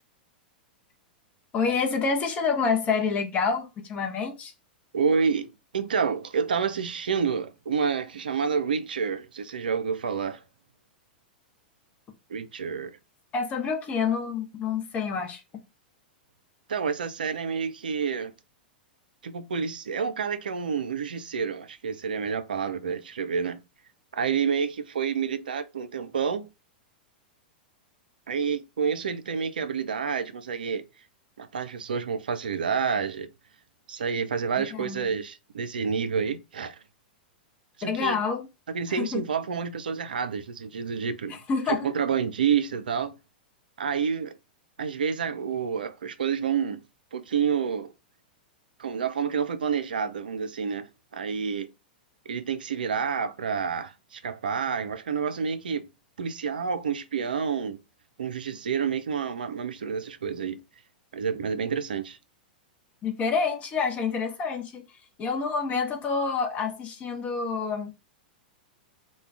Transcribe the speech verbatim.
Oi, você tem assistido alguma série legal ultimamente? Oi, então, eu tava assistindo uma que é chamada Reacher, não sei se você já ouviu falar. Reacher. É sobre o quê? Eu não, não sei, eu acho. Então, essa série é meio que, tipo, polícia. É um cara que é um justiceiro, acho que seria a melhor palavra pra descrever, né? Aí ele meio que foi militar por um tempão, aí com isso ele tem meio que habilidade, consegue matar as pessoas com facilidade, consegue fazer várias Uhum. coisas desse nível aí. Só que, Legal. só que ele sempre se envolve com umas pessoas erradas, no sentido de, tipo, contrabandista e tal. Aí, às vezes, a- o- as coisas vão um pouquinho como, de uma forma que não foi planejada, vamos dizer assim, né? Aí ele tem que se virar pra escapar. Eu acho que é um negócio meio que policial, com espião, com justiceiro, meio que uma, uma, uma mistura dessas coisas aí. Mas é, mas é bem interessante. Diferente, achei interessante. Eu, no momento, tô assistindo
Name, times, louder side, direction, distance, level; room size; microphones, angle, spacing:
voice 1, 1.5-4.5 13.3-15.4 34.6-35.2 37.9-38.5 39.0-39.2 41.3-41.9 63.0-64.8 65.2-67.9, left 5 dB, 25° left, 0.7 m, -28 dB
voice 2, 4.9-10.4 12.3-13.0 16.7-18.3 19.2-23.6 24.1-26.5 28.3-30.8 31.4-33.3 33.9-36.8 37.8-38.2 38.7-41.4 41.7-43.1 43.8-44.3 44.8-46.8 47.1-47.9 48.8-51.7 52.3-55.9 56.2-57.8 58.2-60.6 61.1-62.2, right 6 dB, 70° right, 0.4 m, -29 dB
2.3 x 2.2 x 3.3 m
figure-of-eight pair, 100°, 5 cm